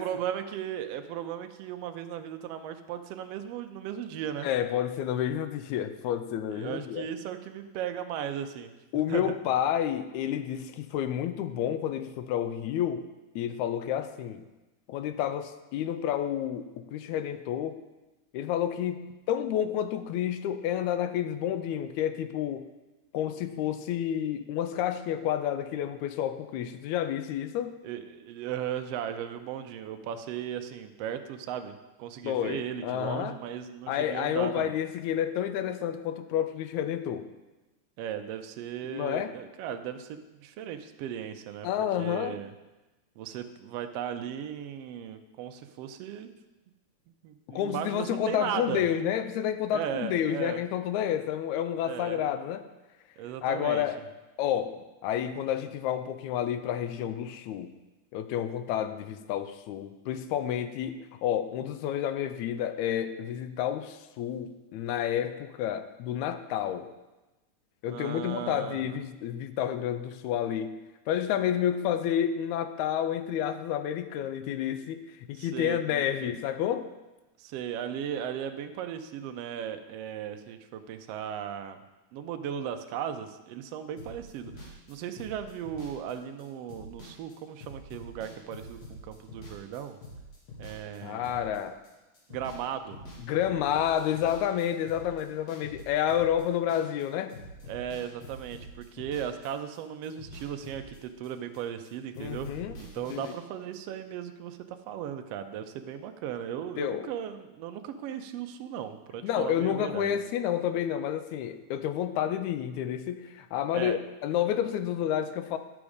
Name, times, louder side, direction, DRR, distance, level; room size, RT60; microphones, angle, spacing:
voice 1, 0.0-4.5 6.5-8.7 9.1-9.3 27.8-34.7 38.0-41.7 42.0-42.5 43.2-46.3 47.2-48.9 49.7-50.6 51.8-52.2 53.2-53.8 67.9-69.0 75.3-76.3 77.4-81.8 82.1-90.0 90.6-91.5 92.3-93.0 97.7-102.5 102.8-110.2 113.7-114.0, right 9 dB, 80° right, 7 dB, 1.4 m, -37 dB
voice 2, 4.4-7.1 8.9-13.1 13.4-14.4 14.9-17.8 18.3-22.7 23.1-27.8 32.2-33.4 33.9-37.3 38.9-39.3 41.6-42.4 47.5-52.6 53.4-54.0 54.4-57.7 58.1-66.9 67.8-70.8 71.1-76.9 91.0-91.8 93.2-97.4 102.2-102.7 103.1-103.3 106.8-107.1 109.2-115.6, left 10 dB, 80° left, 10 dB, 1.9 m, -30 dB
sound 1, 84.0-92.6 92.9-97.0 97.3-99.8 100.0-101.9 102.1-103.3, equal, 60° left, 3.2 m, -46 dB
11.0 x 6.1 x 5.0 m, 1.1 s
omnidirectional pair, 3.5 m